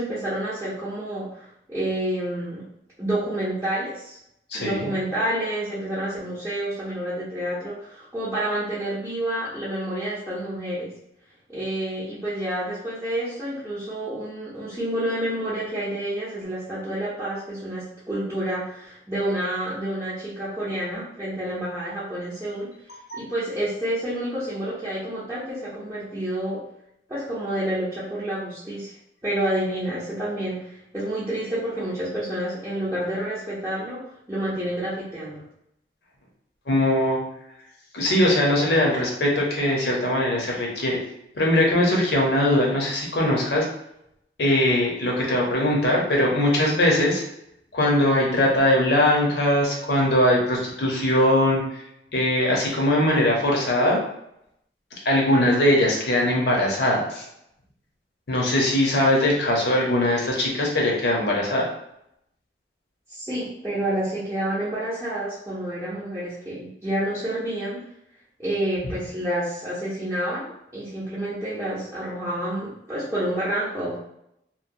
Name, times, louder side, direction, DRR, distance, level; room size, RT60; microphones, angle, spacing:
voice 1, 0.0-2.6 3.0-4.2 4.5-10.9 11.5-22.7 23.1-26.6 27.1-28.9 29.2-34.0 34.3-35.4 63.1-67.8 68.4-74.0, right 1 dB, 15° right, -11 dB, 0.6 m, -29 dB
voice 2, 4.5-4.9 23.1-23.2 36.7-37.2 37.9-41.0 41.4-43.7 44.4-47.2 47.7-51.6 52.1-54.0 55.0-57.2 58.3-61.7, left 1 dB, 70° left, -2 dB, 0.8 m, -21 dB
2.9 x 2.1 x 2.6 m, 0.78 s
head